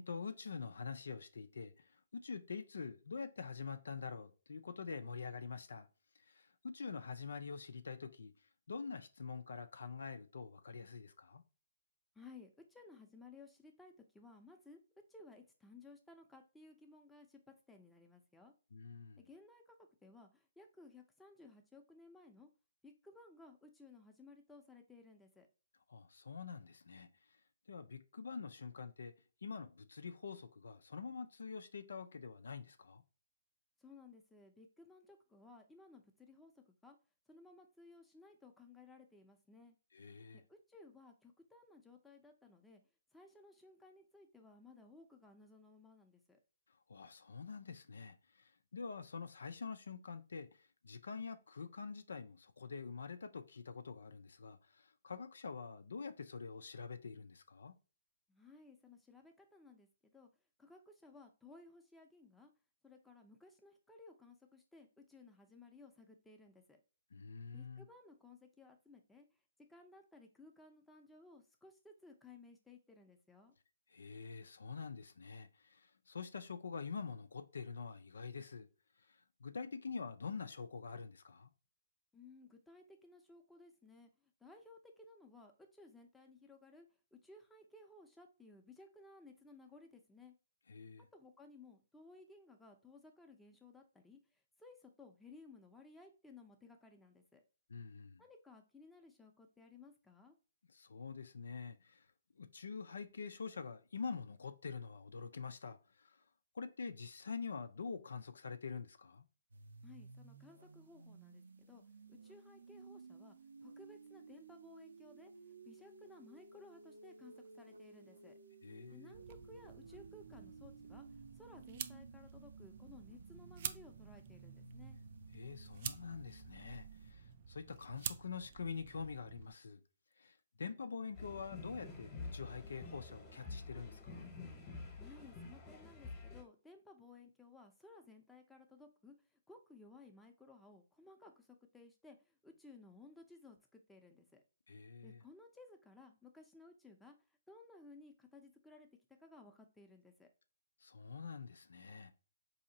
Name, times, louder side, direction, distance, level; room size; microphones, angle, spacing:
voice 1, 0.0-5.9 6.3-8.3 8.7-11.4 18.7-19.2 25.9-27.1 27.7-29.1 29.4-33.0 39.9-40.4 46.9-57.7 67.1-67.9 73.9-78.7 79.4-81.5 90.7-91.1 97.7-98.2 100.7-102.0 102.4-106.2 106.5-109.2 118.6-119.1 125.3-129.8 130.2-134.3 144.7-145.2 150.8-152.1, left 5 dB, 80° left, 0.4 m, -46 dB
voice 2, 12.1-14.8 15.1-18.5 19.2-22.5 22.8-25.5 33.8-37.0 37.3-39.8 40.5-42.8 43.1-46.4 58.3-60.3 60.6-62.5 62.8-66.8 67.5-69.3 69.7-73.5 82.1-84.1 84.4-90.3 91.0-94.2 94.6-97.4 98.2-100.4 109.8-111.8 112.1-113.4 113.6-115.3 115.6-118.3 118.9-121.1 121.3-125.0 135.0-139.1 139.5-141.5 141.7-144.4 145.0-147.1 147.5-148.9 149.2-150.3, left 3 dB, 5° left, 0.6 m, -59 dB
sound 1, 109.5-127.1, right 4 dB, 85° right, 0.7 m, -56 dB
sound 2, 119.1-129.5, right 8 dB, 50° right, 0.3 m, -49 dB
sound 3, 131.2-136.4, left 3 dB, 20° left, 1.0 m, -48 dB
4.1 x 2.8 x 2.7 m
hypercardioid pair, 150°, 0 cm